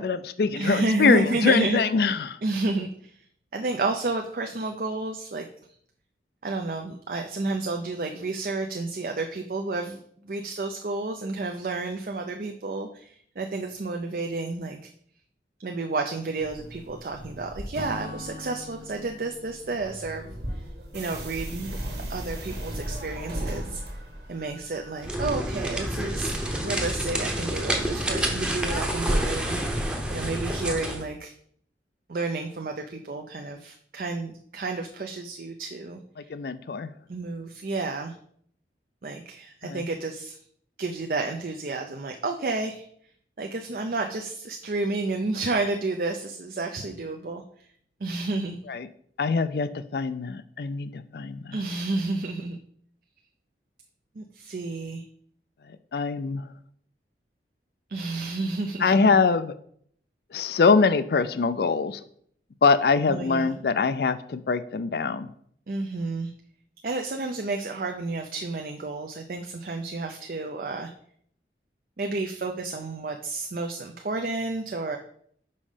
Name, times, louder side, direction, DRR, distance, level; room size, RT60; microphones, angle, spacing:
voice 1, 0.0-2.4 30.6-30.8 36.3-36.9 39.6-39.9 48.7-48.9 49.2-51.6 55.9-56.4 58.8-59.5 60.3-62.0 62.6-65.3, left 4 dB, 60° left, 13 dB, 0.4 m, -23 dB
voice 2, 0.6-2.1 2.4-3.2 3.5-5.5 6.4-14.8 15.6-20.3 20.6-20.7 20.9-21.8 22.1-23.8 24.3-31.3 32.1-36.0 37.1-38.2 39.0-40.4 40.8-42.9 43.4-47.4 48.0-48.6 51.5-52.6 54.2-55.0 57.9-59.2 63.1-63.5 65.7-66.3 66.8-70.9 72.0-75.0, right 3 dB, 50° right, 3 dB, 0.5 m, -31 dB
sound 1, 16.4-28.3, right 1 dB, 75° right, 1.6 m, -39 dB
Acoustic guitar / Strum, 17.7-21.4, left 1 dB, 35° right, 0.9 m, -42 dB
sound 2, 25.0-31.1, right 1 dB, 5° right, 0.8 m, -28 dB
5.4 x 5.2 x 5.0 m, 0.63 s
head